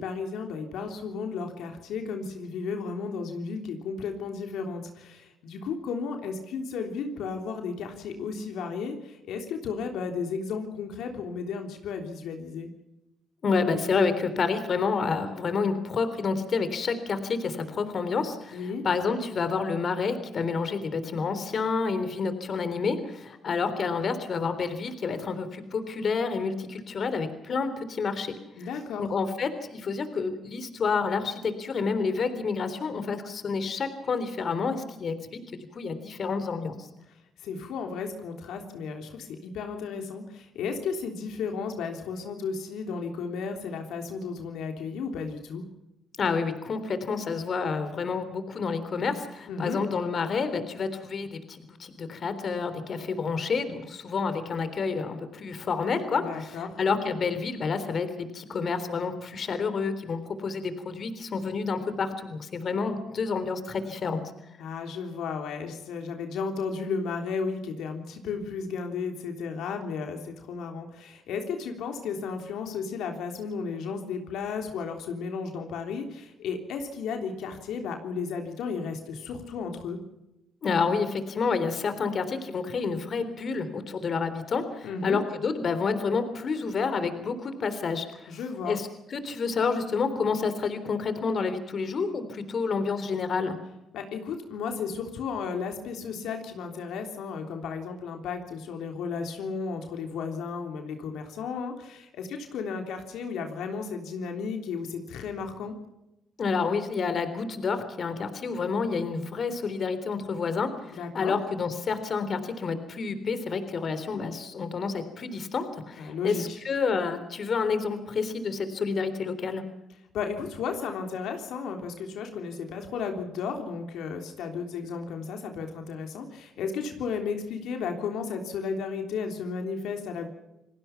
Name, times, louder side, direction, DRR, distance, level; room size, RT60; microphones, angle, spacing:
voice 1, 0.0-12.7 18.5-18.8 28.6-29.1 37.4-45.6 49.5-49.8 56.1-56.8 64.6-80.0 84.8-85.2 88.3-88.8 93.9-105.7 110.9-111.4 116.0-116.6 120.1-130.3, left 5 dB, 80° left, 4 dB, 3.4 m, -34 dB
voice 2, 13.4-28.3 29.0-36.9 46.2-51.4 51.8-64.2 80.6-88.4 88.7-93.6 106.4-119.6, left 5 dB, 50° left, 11 dB, 3.6 m, -29 dB
29.0 x 19.5 x 5.9 m, 0.90 s
cardioid pair, 90°, 0 cm